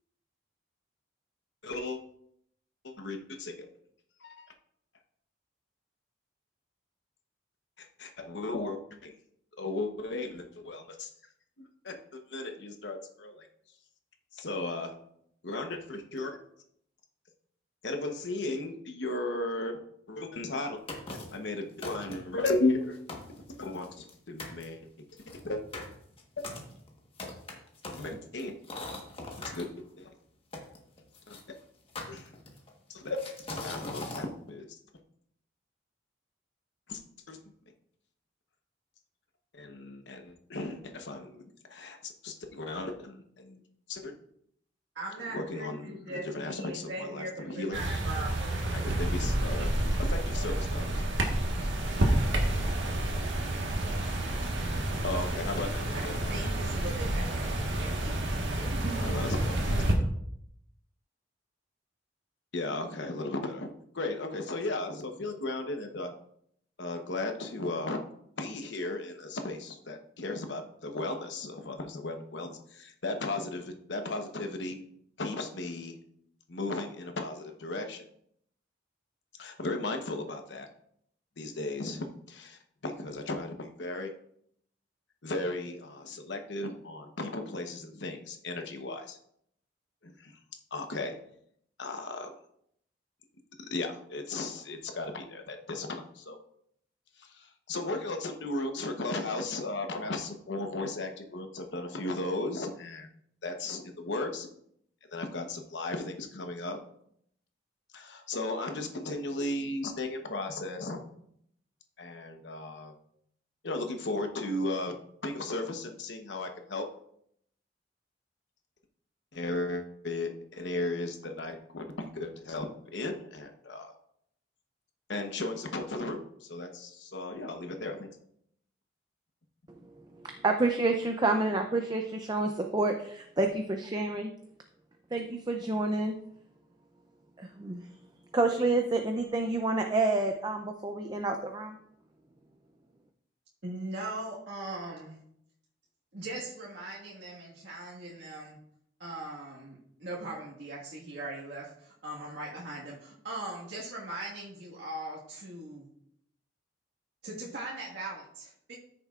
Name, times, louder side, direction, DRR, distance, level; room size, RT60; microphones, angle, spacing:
voice 1, 1.6-2.0 2.8-3.7 4.2-4.5 7.8-9.1 9.6-11.1 11.8-13.5 14.3-14.9 15.4-16.4 17.8-19.8 20.1-20.8 21.3-23.0 23.6-24.8 25.4-25.6 26.4-26.5 27.9-28.6 29.4-29.7 30.0-30.1 31.3-31.4 32.1-32.3 32.9-33.2 33.6-34.8 36.9-37.0 37.3-37.4 39.5-43.6 43.9-44.1 45.3-47.8 48.7-49.7 50.0-51.0 54.5-56.4 59.0-60.1 62.5-63.7 63.9-66.1 66.8-68.0 68.4-74.8 75.2-76.0 76.5-78.0 79.4-80.7 81.4-84.1 85.2-89.2 90.0-90.3 90.7-91.1 91.8-92.3 93.7-96.4 97.2-103.1 103.4-104.5 105.1-106.8 107.9-111.0 112.0-112.9 113.6-115.0 115.2-116.8 119.3-122.7 122.9-123.9 125.1-128.1, left 2 dB, 75° left, 5 dB, 1.0 m, -35 dB
sound 1, 20.9-21.4 21.8-22.4 22.8-22.9 23.1-24.1 24.4-24.6 25.2-29.6 30.5-31.4 32.0-32.7 33.2-34.3, left 2 dB, 30° left, 1.3 m, -41 dB
voice 2, 45.0-48.6 55.9-57.4 57.8-59.0 143.6-145.2 146.1-148.6 149.0-155.9 157.2-158.7, right 2 dB, 70° right, -6 dB, 1.7 m, -40 dB
sound 2, 47.7-59.9, right 1 dB, 90° right, 1.5 m, -29 dB
voice 3, 130.0-134.3 135.1-136.2 137.4-137.8 138.3-141.8, right 2 dB, 20° right, 4 dB, 0.5 m, -29 dB
13.5 x 6.6 x 2.4 m, 0.70 s
head